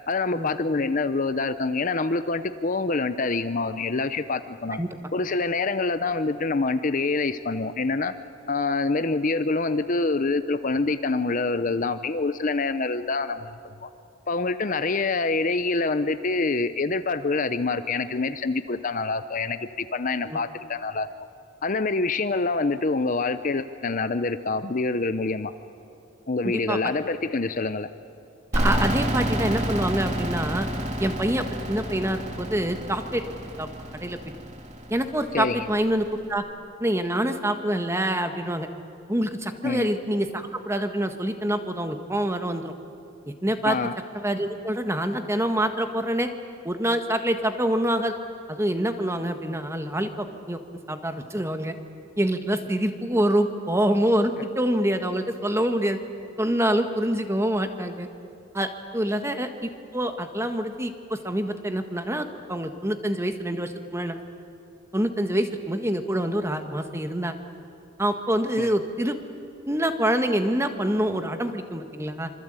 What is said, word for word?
அதை நம்ம பார்த்துக்க முடியும் என்ன இவ்வளோ இதாக இருக்காங்க. ஏன்னா நம்மளுக்கு வந்துட்டு கோவங்கள் வந்துட்டு அதிகமாக வரும் எல்லா விஷயம் பார்த்துட்டு போனால். ஒரு சில நேரங்களில் தான் வந்துட்டு நம்ம வந்துட்டு ரியலைஸ் பண்ணுவோம் என்னென்னா இது மாதிரி முதியோர்களும் வந்துட்டு ஒரு விதத்தில் குழந்தைத்தனம் உள்ளவர்கள் தான் அப்படின்னு ஒரு சில நேரங்கள் தான் நம்ம சொல்லுவோம். இப்போ அவங்கள்ட்ட நிறைய இடையில வந்துட்டு எதிர்பார்ப்புகள் அதிகமாக இருக்கும். எனக்கு இதுமாரி செஞ்சு கொடுத்தா நல்லாயிருக்கும், எனக்கு இப்படி பண்ணால் என்னை பார்த்துக்கிட்டா நல்லாயிருக்கும். அந்த மாதிரி விஷயங்கள்லாம் வந்துட்டு உங்கள் வாழ்க்கையில் நடந்திருக்கா முதியோர்கள் மூலியமா உங்கள் வீடுகள்? அதை பற்றி கொஞ்சம் சொல்லுங்களேன். அ அதே பாட்டி தான் என்ன பண்ணுவாங்க அப்படின்னா, என் பையன் அப்ப சின்ன பையனா இருக்கும்போது சாக்லேட் சாப்பிடுவான் கடையில போயிட்டு. எனக்கும் ஒரு சரிங்க. சாக்லேட் வாங்கிட்டு வந்து குடுத்தா, "அண்ணே எ நானும் சாப்பிடுவேன்ல" அப்படின்னுவாங்க. "உங்களுக்கு சர்க்கரை ம். வியாதி இருக்கு, நீங்க சாப்பிடக்கூடாது" அப்படின்னு நான் சொல்லிட்டேன்னா போதும், அவங்களுக்கு கோவம் வேற வந்துரும். என்ன ஆ. பார்த்து சர்க்கரை வியாதி இருக்குன்னு சொல்றேன், நான் தான் தினம் மாத்திரை போடுறேனே. ஒரு நாள் சாக்லேட் சாப்பிட்டா ஒண்ணும் ஆகாது. அதுவும் என்ன பண்ணுவாங்க அப்படின்னா, லாலிபாப் வாங்கி உட்காந்து சாப்பிட ஆரம்பிச்சுருவாங்க. எங்களுக்குலாம் சிரிப்பும் வரும், கோவமும் வரும், திட்டவும் முடியாது. அவங்கள்ட்ட சொல்லவும் முடியாது. சொன்னாலும் புரிஞ்சுக்கவும் மாட்டாங்க. அதுவும் இல்லாத இப்போ அதெல்லாம் முடிஞ்சு இப்போ சமீபத்தில என்ன பண்ணாங்கன்னா, அவங்களுக்கு தொண்ணூத்தஞ்சு வயசு ரெண்டு வருஷத்துக்கு முன்னாடி நான் தொண்ணூத்தஞ்சு வயசு இருக்கும்போது எங்க கூட வந்து ஒரு ஆறு மாசம் இருந்தாங்க. அப்போ வந்து ம். ஒரு சிறு சின்ன குழந்தைங்க என்ன பண்ணும்? ஒரு அடம் பிடிக்கும் பார்த்தீங்களா?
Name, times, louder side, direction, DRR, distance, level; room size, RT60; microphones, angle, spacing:
voice 1, 0.1-4.8 5.1-8.1 8.5-13.5 13.8-13.9 14.3-21.1 21.6-25.5 26.3-27.9 35.3-35.6 39.6-39.9 43.6-43.9 68.6-68.7, left 3 dB, 40° left, 11 dB, 0.6 m, -26 dB
voice 2, 26.4-26.9 28.5-30.7 31.0-33.2 33.6-34.2 34.9-36.4 36.8-38.7 39.1-42.7 43.3-43.8 44.1-46.3 46.6-48.1 48.5-50.6 50.9-51.7 52.2-56.0 56.4-58.1 58.5-64.2 64.9-67.4 68.0-69.2 69.7-72.3, right 1 dB, 15° right, 7 dB, 1.5 m, -26 dB
sound 1, 28.5-36.1, equal, 30° right, 2.8 m, -29 dB
26.0 x 25.5 x 9.0 m, 2.7 s
head